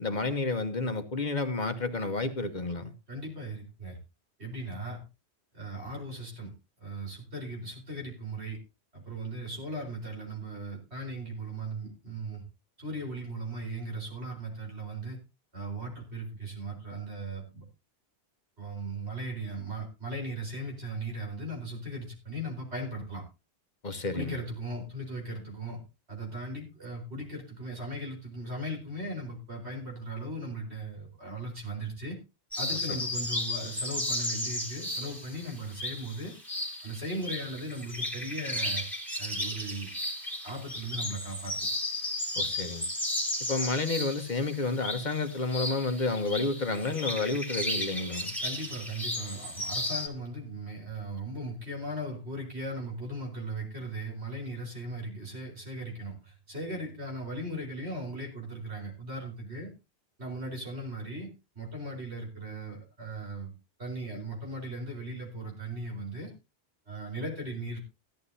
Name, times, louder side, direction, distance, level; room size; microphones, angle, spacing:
voice 1, 0.0-2.9 23.8-24.4 42.4-42.9 43.5-48.3, left 3 dB, 45° left, 1.2 m, -30 dB
voice 2, 3.1-4.0 4.4-5.0 5.5-6.5 6.8-8.6 8.9-12.4 12.8-15.2 15.5-17.6 18.6-23.2 24.1-25.8 26.1-32.2 32.6-36.3 36.8-38.8 39.2-39.9 40.4-41.6 48.4-59.7 60.2-61.3 61.5-63.5 63.8-66.3 66.9-67.8, right 1 dB, 85° right, 4.7 m, -38 dB
Birds Singing Forest (Scotland), 32.5-50.1, left 1 dB, ahead, 2.2 m, -34 dB
15.5 x 12.0 x 2.7 m
omnidirectional pair, 1.1 m